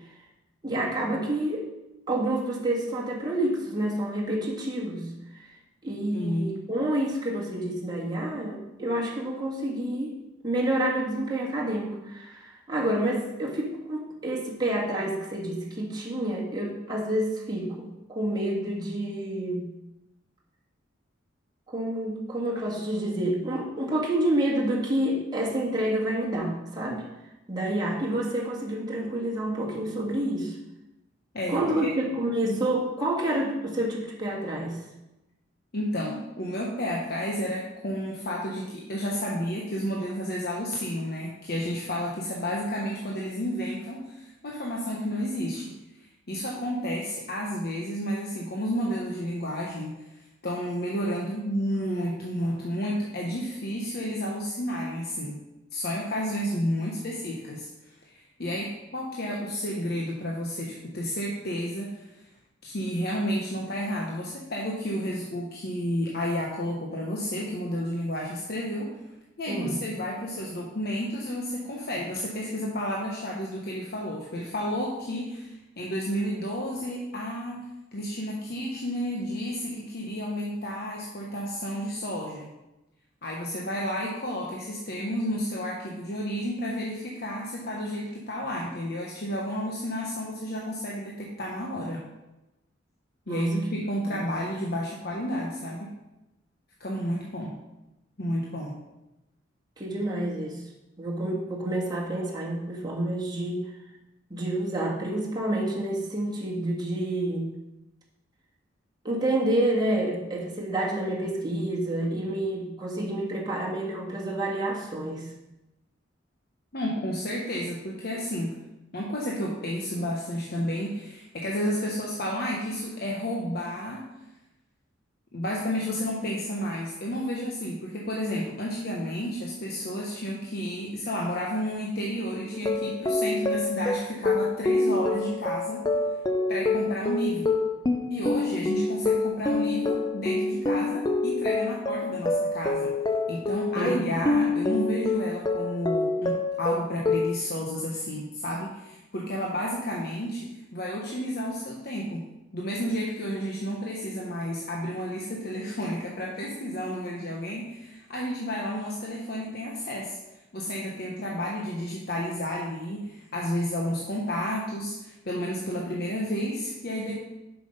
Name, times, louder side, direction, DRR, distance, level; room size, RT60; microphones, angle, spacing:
voice 1, 0.6-1.7 2.1-5.5 5.8-10.2 10.4-19.7 21.7-27.0 27.5-30.6 31.5-34.8 69.5-69.8 93.3-93.6 94.0-94.2 97.4-97.5 99.8-100.6 101.0-103.6 104.3-107.5 109.0-115.3 143.8-144.0, right 1 dB, 20° right, -3 dB, 1.7 m, -28 dB
voice 2, 6.1-6.6 27.8-27.9 31.3-32.1 32.4-32.8 35.7-55.4 55.7-62.2 62.6-69.0 69.4-77.7 77.9-82.5 83.2-92.0 93.3-95.9 96.8-97.5 98.2-98.7 116.7-118.5 118.9-124.1 125.3-135.8 136.5-137.6 138.1-142.9 143.3-152.3 152.5-160.2 160.5-167.2, equal, 55° left, -2 dB, 1.1 m, -31 dB
sound 1, 132.5-147.4, left 3 dB, 20° left, 0.5 m, -27 dB
7.3 x 6.0 x 5.4 m, 0.97 s
head